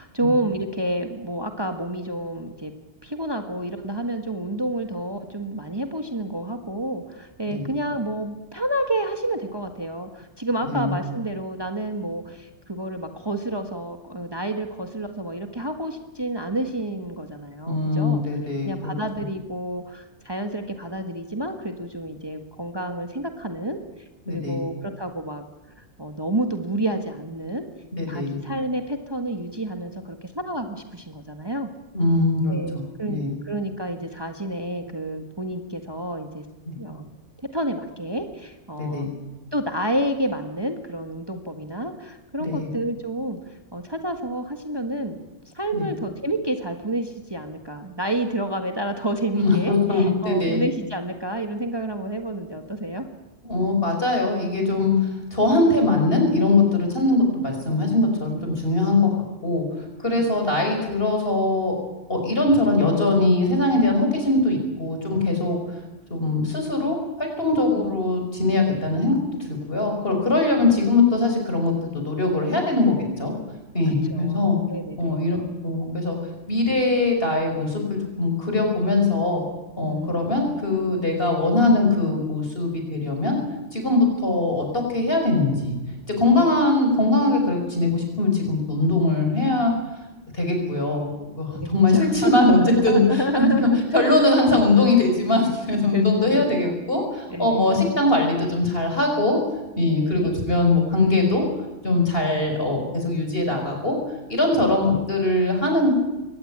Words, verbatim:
좀 이렇게 뭐 아까 몸이 좀 이제 피곤하고 이런다 하면 좀 운동을 더 좀 많이 해 보시는 거 하고 예 네. 그냥 뭐 편하게 하시면 될 것 같아요. 지금 아까 음. 말씀대로 나는 뭐 그거를 막 거스러서 어 나이를 거슬러서 뭐 이렇게 하고 싶진 않으신 거잖아요. 음 그죠? 네네. 그냥 그렇죠. 받아들이고 자연스럽게 받아들이지만 그래도 좀 이제 건강을 생각하는 그리고 네네. 그렇다고 막 어 너무 또 무리하지 않는 자기 네네. 삶의 패턴을 유지하면서 그렇게 살아가고 싶으신 거잖아요. 음 네. 그렇죠. 그러니 네. 그러니까 이제 자신의 그 본인께서 이제 네. 어 패턴에 맞게 어 네네. 또 나에게 맞는 그런 운동법이나 그런 네. 것들을 좀 어 찾아서 하시면은 삶을 네. 더 재밌게 잘 보내시지 않을까. '나이 들어감에 따라 더 재밌게 어 네네. 보내시지 않을까.' 이런 생각을 한번 해 보는데 어떠세요? 어 맞아요. 이게 좀 저한테 맞는 이런 것들을 찾는 것도 말씀하신 것처럼 좀 중요한 것 같고 그래서 나이 들어서 어 이런저런 여전히 세상에 대한 호기심도 있고 좀 계속 좀 스스로 활동적으로 지내야겠다는 생각도 들고요. 그러 그러려면 지금부터 사실 그런 것들도 노력을 해야 되는 거겠죠. 예. 그쵸. 그래서 어 네네네. 이런 뭐 그래서 미래의 나의 모습을 쪼끔 그려 보면서 어 그러면 그 내가 원하는 그 모습이 되려면 지금부터 어떻게 해야 되는지 이제 건강한 건강하게 그래도 지내고 싶으면 지금부터 운동을 해야 되겠고요. 어 정말 그쵸. 싫지만 어쨌든 결론은 항상 운동이 되지만 그래서 운동도 해야 되겠고 어 뭐 네. 식단 관리도 좀 잘하고 이 그리고 주변 뭐 관계도 좀 잘 어 계속 유지해 나가고 이런저런 것들을 하는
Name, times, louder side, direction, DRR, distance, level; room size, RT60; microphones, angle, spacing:
voice 1, 0.0-2.7 3.0-18.2 18.6-23.8 24.3-25.5 25.8-27.7 28.1-31.7 32.5-36.4 36.8-37.1 37.5-43.4 43.7-45.2 45.4-53.0 60.2-60.3 67.7-67.9 73.9-75.2 79.8-80.5 86.4-86.5 91.5-94.3 94.8-94.9 95.9-96.8 97.3-97.8 99.9-100.4 102.4-102.7 104.5-104.7, right 1 dB, 20° right, 5 dB, 1.7 m, -29 dB
voice 2, 17.7-19.0 24.3-24.6 27.9-28.4 31.9-33.3 36.7-36.8 38.8-39.1 42.4-42.7 45.8-45.9 49.3-50.6 53.4-54.9 55.3-59.1 59.4-59.6 60.0-61.7 62.1-65.6 66.1-73.3 73.7-74.6 75.0-76.2 76.5-79.4 79.8-83.4 83.7-85.8 86.1-89.7 90.3-91.1 91.4-99.4 99.8-101.4 101.8-104.0 104.3-105.9, left 2 dB, 55° left, 3 dB, 6.2 m, -21 dB
22.5 x 18.5 x 8.8 m, 1.1 s
omnidirectional pair, 1.2 m